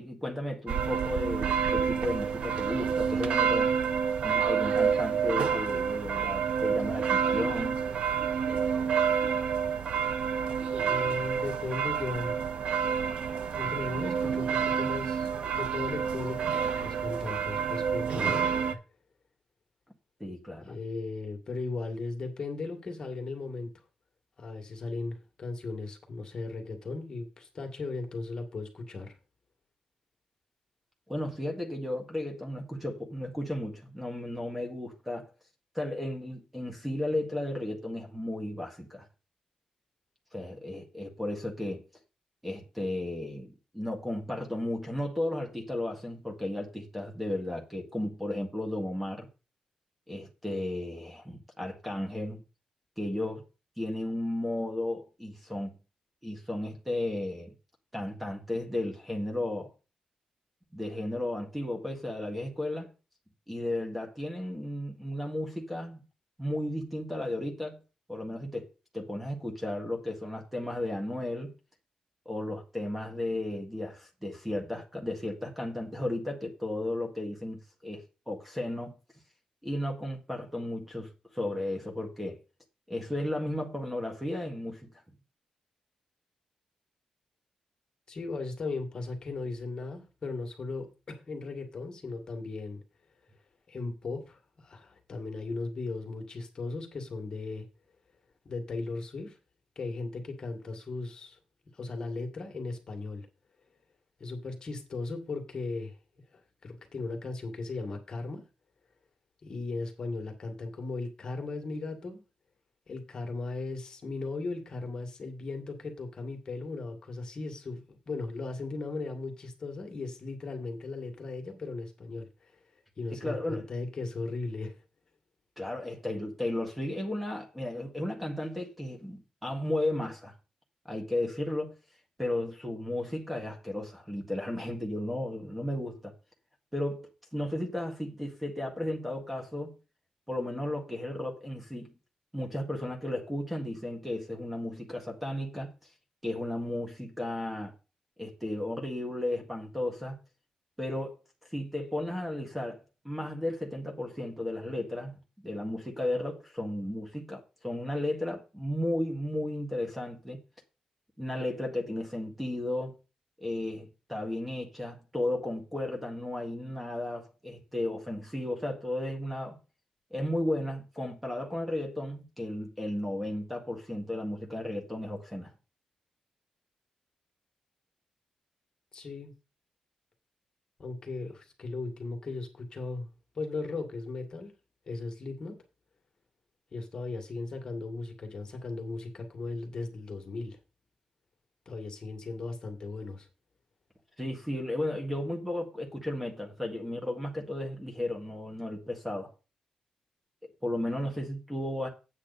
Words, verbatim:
Y cuéntame tú un poco de qué tipo de música te gusta, qué género, algún cantante que te llama la atención. Depende, yo entre unos compositores de todo el pueblo, los cantantes pues sí, claro. Eh, pero igual es, depende de lo que salga en el momento. A veces salen canciones, no sé, de reggaetón y pues, está chévere, entonces la puedo escuchar. Bueno, fíjate que yo reggaetón no escucho, po- no escucho mucho, no, no me gusta. O sea, en, en sí la letra del reggaetón es muy básica. O sea, es, es por eso que este, no comparto mucho. No todos los artistas lo hacen porque hay artistas de verdad que, como por ejemplo Don Omar, este, Arcángel, que ellos tienen un modo y son, y son este, cantantes del género, del género antiguo, pues, a la vieja escuela, y de verdad tienen un- una música muy distinta a la de ahorita, por lo menos si te, si te pones a escuchar lo que son los temas de Anuel o los temas de, de, as- de ciertas, ca- de ciertas cantantes ahorita, que todo lo que dicen es es obsceno y no comparto mucho sobre eso porque eso es la misma pornografía en música. Sí, a veces también pasa que no dicen nada, pero no solo en reggaetón, sino también en pop. Ah, también hay unos videos muy chistosos que son de, de Taylor Swift, que hay gente que canta sus, o sea, la letra en español. Es súper chistoso porque creo que tiene una canción que se llama Karma y en español la cantan como el karma es mi gato, el karma es mi novio, el karma es el viento que toca mi pelo, una cosa así. Es su- bueno, lo hacen de una manera muy chistosa y es literalmente la letra de ella, pero en español. Y uno Sí, se da claro, bueno, cuenta de que es horrible. claro, eh, Taylor, Taylor Swift es una, mira, es una cantante que ah, mueve masa, hay que decirlo, pero su música es asquerosa, literalmente, yo no, no me gusta. Pero no sé si, te- si te- se te ha presentado caso, por lo menos lo que es el rock en sí. Muchas personas que lo escuchan dicen que esa es una música satánica, que es una música este, horrible, espantosa. Pero si te pones a analizar, más del setenta por ciento de las letras de la música de rock son música, son una letra muy, muy interesante, una letra que tiene sentido, eh, está bien hecha, todo concuerda, no hay nada este, ofensivo, o sea, todo es una, es muy buena comparada con el reggaetón, que el, el noventa por ciento de la música de reggaetón es obscena. Sí, aunque es que lo último que yo he escuchado, pues no es rock, es metal, es Slipknot. Ellos todavía siguen sacando música, ya han sacando música como el- desde el dos mil. Todavía siguen siendo bastante buenos. Sí, sí, le- bueno, yo muy poco escucho el metal, o sea, yo- mi rock más que todo es ligero, no, no el pesado. Por lo menos no sé si tú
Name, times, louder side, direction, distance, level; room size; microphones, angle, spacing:
voice 1, 0.0-3.8 4.2-7.8 20.2-20.7 31.1-35.3 35.7-39.1 40.3-41.8 42.4-49.3 50.1-52.4 53.0-53.4 53.8-55.8 56.2-57.5 57.9-59.7 60.7-62.9 63.5-66.0 66.4-67.8 68.1-68.7 68.9-71.5 72.2-77.6 77.8-78.9 79.6-82.4 82.9-84.9 123.2-123.6 125.6-130.3 130.8-131.8 132.2-136.1 136.7-139.7 140.3-141.9 142.3-145.7 146.2-147.7 148.2-150.2 150.8-151.2 151.5-160.4 161.2-162.9 163.4-169.6 170.1-175.5 194.2-199.3 200.6-201.9, left 1 dB, 5° right, 1.7 m, -34 dB
sound 1, 0.7-18.7, right 7 dB, 60° right, 0.7 m, -28 dB
voice 2, 10.8-12.4 13.5-15.3 15.5-18.4 18.7-18.8 20.6-23.7 24.4-29.2 88.1-92.8 93.7-97.7 98.5-99.4 99.8-101.4 101.7-103.3 104.2-106.0 106.3-108.4 109.4-112.2 112.9-122.5 123.0-124.8 178.9-179.3 180.8-184.5 184.9-185.6 186.7-190.6 191.7-193.3, left 3 dB, 35° left, 1.9 m, -37 dB
9.6 x 8.6 x 4.1 m
wide cardioid pair, 175°, 2 cm